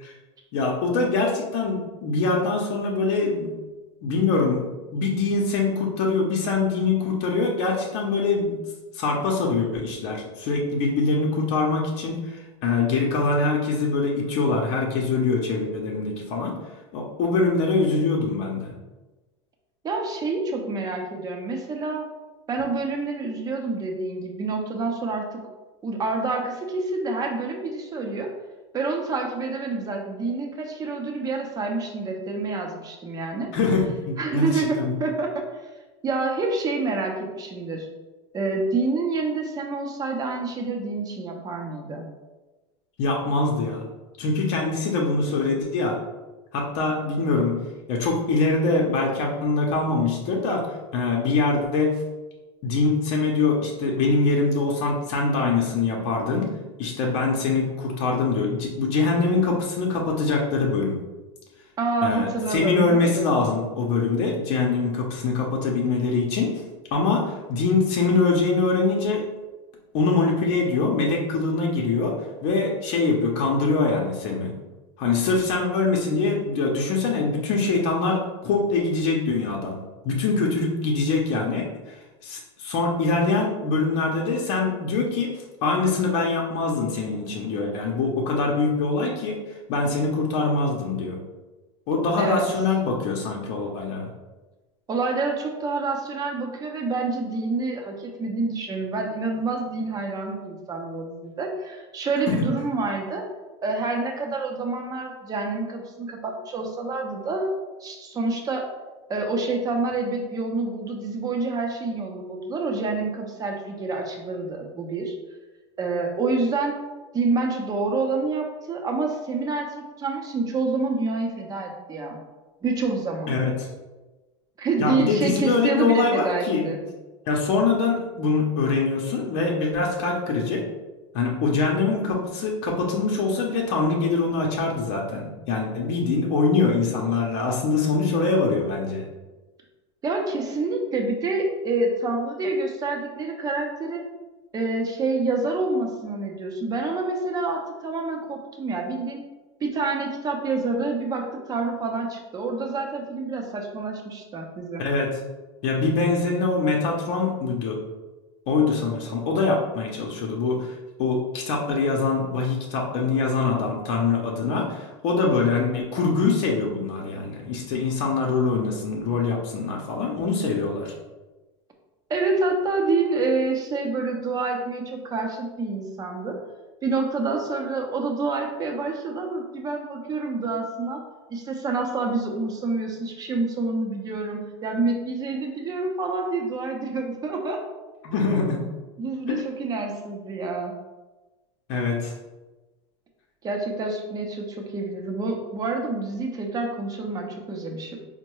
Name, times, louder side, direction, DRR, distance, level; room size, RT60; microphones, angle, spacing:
voice 1, 0.5-3.5 4.0-4.6 4.9-8.6 9.0-16.6 16.9-18.7 33.5-34.9 43.0-43.9 44.2-46.0 46.5-47.6 47.9-50.7 50.9-52.0 52.6-56.5 56.8-61.0 62.0-66.5 66.9-69.2 69.9-72.1 72.4-74.5 75.0-79.8 80.0-81.6 82.2-85.3 85.6-89.4 89.7-91.2 91.9-94.1 102.3-102.4 123.3-123.7 124.8-126.7 127.3-130.7 131.1-139.0 154.8-155.1 155.6-157.8 158.5-160.7 161.0-170.9 188.0-188.6 189.3-189.4 191.7-192.1, left 4 dB, 60° left, -1 dB, 0.7 m, -23 dB
voice 2, 19.8-22.1 22.5-25.5 25.8-28.3 28.7-33.5 34.2-35.5 36.0-37.9 38.3-42.1 61.8-63.4 92.2-92.4 94.9-103.2 103.6-107.5 107.8-108.7 109.1-115.1 115.8-116.8 117.1-122.2 122.6-123.4 124.6-126.8 140.0-144.1 144.5-149.2 149.6-154.8 172.1-176.4 176.8-181.0 181.3-187.6 189.0-190.7 193.4-198.0, right 3 dB, 25° right, 2 dB, 0.7 m, -27 dB
4.4 x 2.2 x 3.0 m, 1.2 s
supercardioid pair, 105°, 14 cm